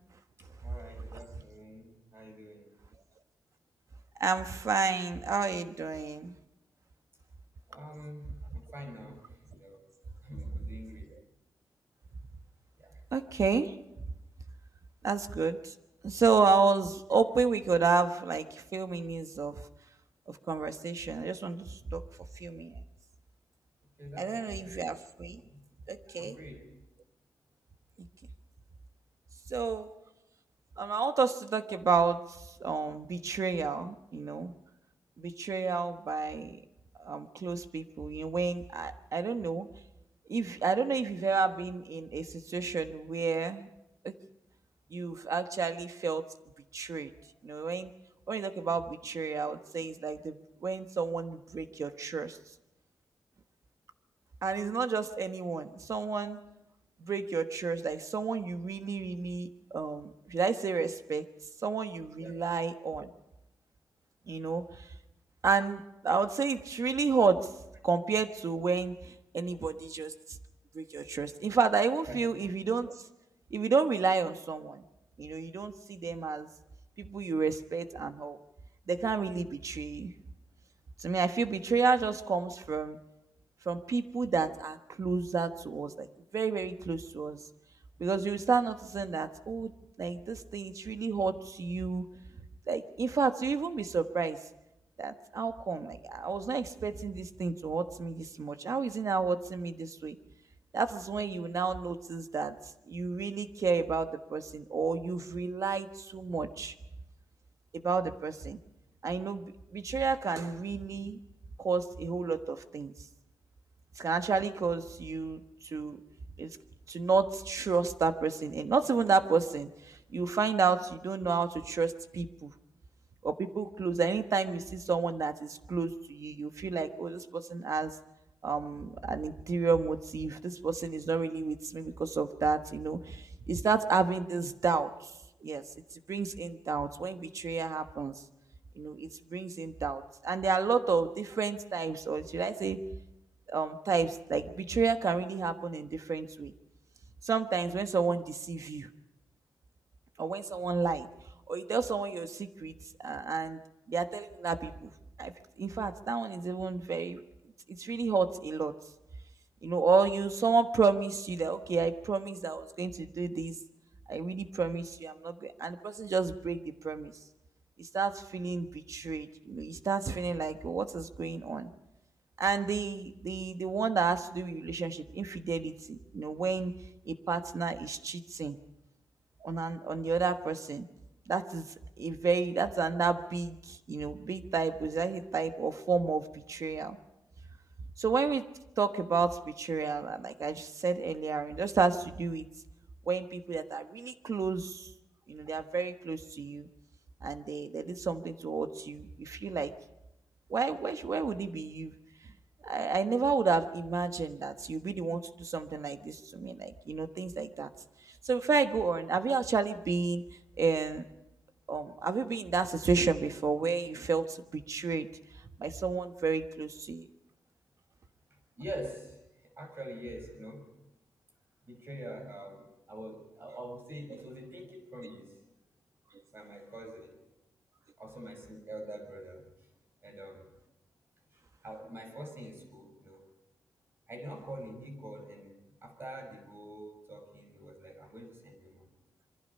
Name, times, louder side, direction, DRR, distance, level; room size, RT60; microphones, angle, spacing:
voice 1, 0.6-2.7 7.7-9.8 10.2-11.1 12.8-13.0 24.0-24.7 25.4-25.7 26.1-26.6 47.2-47.3 62.2-62.4 72.1-72.2 218.3-220.7 221.7-225.4 226.3-227.1 228.0-229.4 230.0-230.5 231.6-233.3 234.1-238.8, right 1 dB, 35° right, 5 dB, 6.2 m, -45 dB
voice 2, 4.2-6.4 13.1-13.7 15.0-15.7 16.0-19.7 20.3-22.0 22.3-22.8 24.2-25.4 25.9-26.4 29.5-29.9 30.8-34.5 35.2-36.6 37.0-39.7 40.3-43.7 44.0-44.1 44.9-46.3 46.7-47.1 47.4-47.9 48.3-52.4 54.4-56.4 57.0-61.3 61.6-63.1 64.3-64.9 65.4-67.6 67.8-70.4 70.7-72.9 73.5-74.8 75.2-76.5 77.0-78.4 78.9-80.1 81.0-83.0 83.6-86.1 86.3-87.4 88.0-89.7 90.0-92.1 92.7-94.4 95.0-100.2 100.7-102.6 102.9-106.7 107.7-108.6 109.0-111.2 111.6-112.9 114.0-116.0 116.4-116.5 116.9-122.5 123.2-128.0 128.4-135.1 135.4-135.6 135.9-138.2 138.8-142.8 143.5-146.5 147.2-148.9 150.2-151.1 151.5-153.6 153.9-154.9 155.2-155.3 155.6-157.2 157.7-158.7 159.6-163.6 164.1-167.1 167.8-171.7 172.4-176.7 177.1-178.6 179.4-180.9 181.3-187.0 188.0-188.4 188.8-192.5 193.1-194.9 195.3-196.7 197.2-199.7 200.5-201.9 202.6-207.7 208.0-210.2 210.6-211.0 211.7-215.1 215.6-217.1, right 5 dB, 50° right, 9 dB, 1.3 m, -31 dB
26.5 x 24.0 x 5.5 m, 0.90 s
wide cardioid pair, 140°, 7 cm